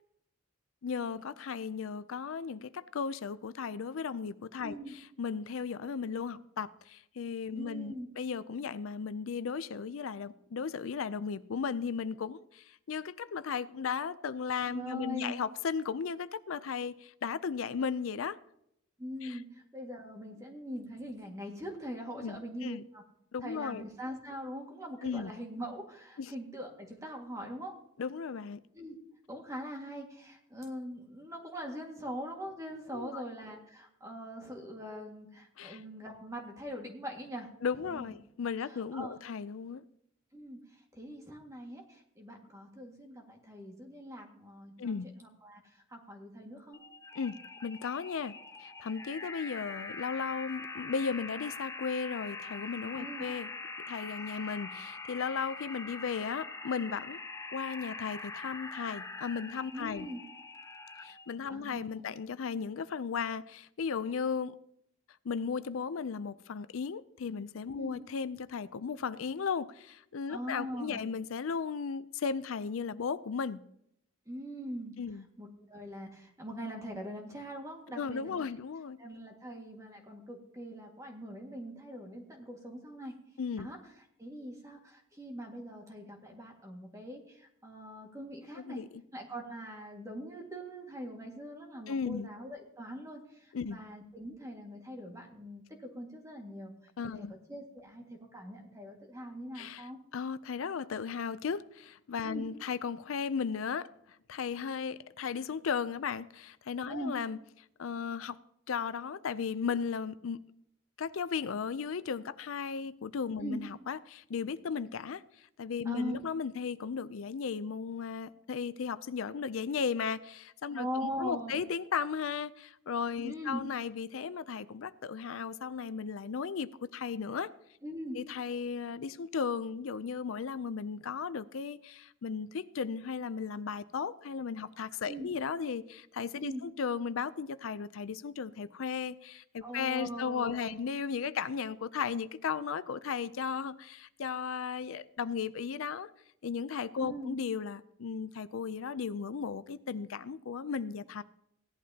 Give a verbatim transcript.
Nhờ có thầy, nhờ có những cái cách cư xử của thầy đối với đồng nghiệp của thầy, Ừm. mình theo dõi và mình luôn học tập, thì mình Ừm. bây giờ cũng vậy mà mình đi đối xử với lại đồng đối xử với lại đồng nghiệp của mình thì mình cũng như cái cách mà thầy cũng đã từng làm và mình dạy Rồi. học sinh cũng như cái cách mà thầy đã từng dạy mình vậy đó. Ừm, bây giờ mình sẽ nhìn thấy hình ảnh ngày trước thầy đã hỗ Ừm, trợ mình như ừm, nào, đúng thầy rồi. làm việc ra sao, đúng không? Cũng là một cái, gọi Ừm. là, hình mẫu, hình tượng để chúng ta học hỏi, đúng không? Đúng rồi bạn. Ừm, cũng khá là hay. Ờ, nó cũng là duyên số, đúng không? Duyên Đúng số rồi. rồi là, ờ, sự, ờ, ờ, gặp mặt để thay đổi định mệnh ấy nhỉ? Đúng rồi, mình rất ngưỡng Ờ. mộ thầy luôn á. Ừm, thế thì sau này ấy, thì bạn có thường xuyên gặp lại thầy giữ liên lạc, ờ, trò Ừm. chuyện hoặc là học hỏi từ thầy nữa không? Ừm, mình có nha. Thậm chí tới bây giờ lâu lâu bây giờ mình đã đi xa quê rồi, thầy của mình ở ngoài Ừm. quê, thầy gần nhà mình, thì lâu lâu khi mình đi về á, mình vẫn qua nhà thầy để thăm thầy à, mình thăm thầy. Ừm. Mình thăm thầy, mình Ờ. tặng cho thầy những cái phần quà, ví dụ như mình mua cho bố mình là một phần yến thì mình sẽ mua Ừm. thêm cho thầy cũng một phần yến luôn. Ừm, lúc nào cũng vậy, Ờ. mình sẽ luôn xem thầy như là bố của mình. Ừm, Ừm. một đời là à, một ngày làm thầy cả đời làm cha, đúng không? Đặc Ờ, biệt đúng là rồi, đúng rồi. là là thầy mà lại còn cực kỳ là có ảnh hưởng đến mình, thay đổi đến tận cuộc sống sau này. Ừm. Đó, thế thì sao khi mà bây giờ thầy gặp lại bạn ở một cái, ờ, cương vị khác Cương này, vị. lại còn là giống như tương đương thầy của ngày xưa, nó là một cô Ừm. giáo dạy toán luôn, Ừm. và chính thầy là người thay đổi bạn, ừm, tích cực hơn trước rất là nhiều, Ờ. thì thầy có chia sẻ hay thầy có cảm nhận, thầy có tự hào như thế nào không? Ờ, thầy rất là tự hào chứ, và Ừm. thầy còn khoe mình nữa. Thầy hơi thầy đi xuống trường á bạn, thầy nói rằng Ừm. là, ờ, học trò đó tại vì mình là, ừm các giáo viên ở dưới trường cấp hai của trường mình mình Ừm. học á, đều biết tới mình cả. Tại vì Ờ. mình lúc đó mình thi cũng được giải nhì môn, a, thi thi học sinh giỏi cũng được giải nhì mà, xong rồi cũng có một tí Ồ! tiếng tăm ha. Rồi sau Ừm. này vì thế mà thầy cũng rất tự hào, sau này mình lại nối nghiệp của thầy nữa. Thì Ừm. thầy, ờ, đi xuống trường, ví dụ như mỗi lần mà mình có được cái mình thuyết trình hay là mình làm bài tốt, hay là mình học thạc sĩ Ừm. gì đó thì thầy sẽ đi Ừm. xuống trường, mình báo tin cho thầy rồi thầy đi xuống trường thầy khoe. Thầy khoe xong rồi thầy Ồ! nêu những cái cảm nhận của thầy, những cái câu nói của thầy cho cho, a, đồng nghiệp ở dưới đó. Thì những thầy cô cũng Ừm. đều là ừm, thầy cô ở dưới đó đều ngưỡng mộ cái tình cảm của mình và thầy.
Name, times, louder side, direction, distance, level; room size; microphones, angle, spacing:
voice 1, 0.8-4.8 5.2-18.4 19.2-19.4 22.2-22.8 23.3-23.8 25.0-25.3 26.2-26.3 28.0-28.6 32.9-33.2 35.6-35.8 37.6-39.8 44.8-45.1 47.2-48.3 48.6-53.5 53.9-57.2 57.5-60.1 61.0-64.5 65.2-73.6 75.0-75.2 78.0-79.0 83.4-83.7 88.7-88.9 91.9-92.3 93.5-93.8 97.0-97.3 99.6-99.9 100.1-103.9 104.3-107.4 107.8-108.4 108.7-110.4 111.0-115.2 115.6-127.5 128.1-146.1 146.4-151.2, left 6 dB, 80° left, 0.5 m, -35 dB
voice 2, 4.6-4.9 7.5-8.1 14.7-15.4 19.0-23.0 23.4-27.7 28.7-29.0 29.3-37.5 37.9-38.1 38.7-39.2 40.3-46.8 53.0-53.2 59.7-60.2 61.5-62.1 67.7-68.0 70.3-71.0 74.3-75.0 75.4-78.5 79.0-83.2 83.6-83.8 84.2-88.8 89.1-96.7 97.1-100.0 102.2-102.5 106.9-107.2 113.4-113.6 115.8-116.2 120.7-121.6 123.2-123.6 127.8-128.2 135.1-135.3 136.4-136.6 139.6-140.8 147.0-147.4, equal, 15° right, 1.9 m, -42 dB
Audio brainscan, 46.7-61.3, left 3 dB, 15° left, 0.5 m, -43 dB
16.5 x 11.0 x 2.9 m
head